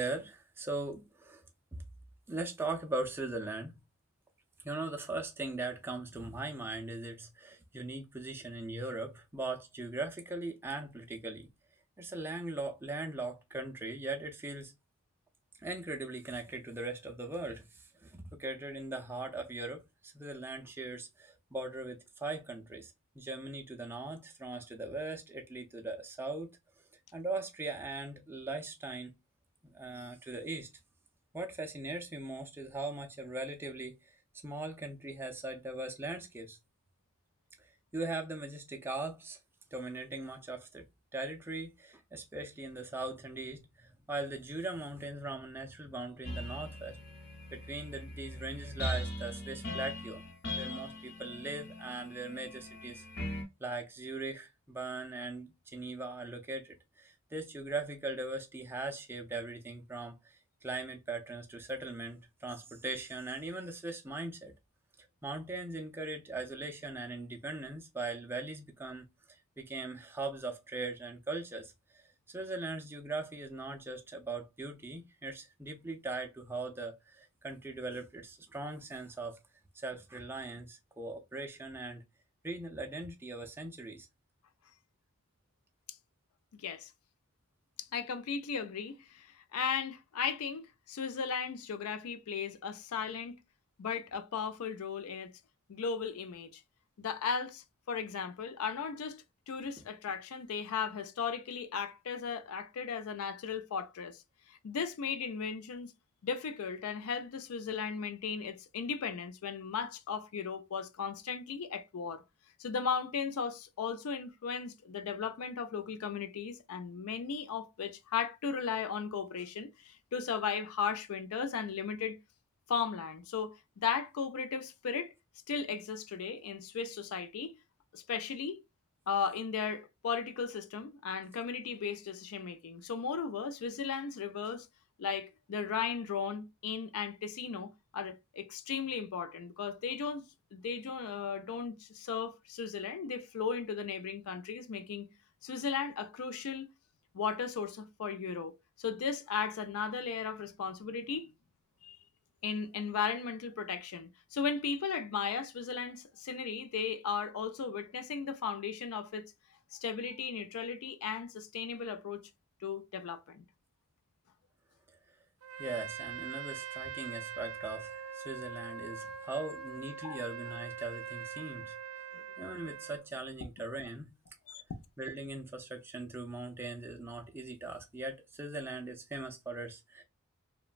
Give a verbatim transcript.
There. So let's talk about Switzerland. You know, the first thing that comes to my mind is its unique position in Europe, both geographically and politically. It's a landlo- landlocked country, yet it feels incredibly connected to the rest of the world. Located in the heart of Europe, Switzerland shares border with five countries: Germany to the north, France to the west, Italy to the south, and Austria and Liechtenstein uh, to the east. What fascinates me most is how much a relatively small country has such diverse landscapes. You have the majestic Alps dominating much of the territory, especially in the south and east, while the Jura Mountains form a natural boundary in the northwest. Between the, these ranges lies the Swiss Plateau, where most people live and where major cities like Zurich, Bern, and Geneva are located. This geographical diversity has shaped everything from climate patterns to settlement, transportation, and even the Swiss mindset. Mountains encourage isolation and independence, while valleys become became hubs of trade and cultures. Switzerland's geography is not just about beauty, it's deeply tied to how the country developed its strong sense of self reliance, cooperation, and regional identity over centuries. Yes, I completely agree. And I think Switzerland's geography plays a silent but a powerful role in its global image. The Alps, for example, are not just tourist attraction, they have historically act as a, acted as a natural fortress. This made inventions difficult and helped the Switzerland maintain its independence when much of Europe was constantly at war. So the mountains als- also influenced the development of local communities, and many of which had to rely on cooperation to survive harsh winters and limited farmland. So that cooperative spirit still exists today in Swiss society, especially uh, in their political system and community-based decision making. So, moreover, Switzerland's rivers like the Rhine, Rhone, Inn, and Ticino are extremely important because they don't they don't uh, don't serve Switzerland. They flow into the neighboring countries, making Switzerland a crucial water source for Europe. So this adds another layer of responsibility in environmental protection. So when people admire Switzerland's scenery, they are also witnessing the foundation of its stability, neutrality, and sustainable approach to development. Yes, and another striking aspect of Switzerland is how neatly organized everything seems. Even with such challenging terrain, building infrastructure through mountains is not easy task. Yet Switzerland is famous for its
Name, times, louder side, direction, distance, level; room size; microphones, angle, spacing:
voice 1, 0.0-1.4 1.7-1.8 2.3-3.8 4.6-11.5 12.0-14.7 15.6-26.5 27.1-29.1 29.6-30.7 31.3-34.2 34.4-36.6 37.6-39.4 39.7-40.8 41.1-47.0 47.5-50.2 50.5-53.0 53.6-64.5 65.2-79.4 79.7-82.0 82.4-84.1 165.6-171.8 172.4-174.1 175.0-180.0, right 2 dB, 10° right, 0.3 m, -40 dB
sound 1, 46.2-53.4, left 1 dB, 45° left, 0.7 m, -40 dB
voice 2, 86.5-86.9 87.8-93.4 93.8-95.3 95.7-96.6 97.0-104.2 104.5-105.9 106.2-112.2 112.6-122.2 122.7-125.1 125.5-127.6 127.9-128.6 129.1-134.7 135.0-140.2 140.5-145.1 145.4-146.7 147.1-151.3 151.8-152.0 152.4-159.3 159.7-162.2 162.6-163.4 170.0-170.2 172.1-172.2 172.5-172.7 174.5-174.6, left 6 dB, 85° left, 0.4 m, -36 dB
Trumpet, 165.4-173.1, right 8 dB, 85° right, 0.4 m, -42 dB
3.0 x 2.1 x 2.3 m
head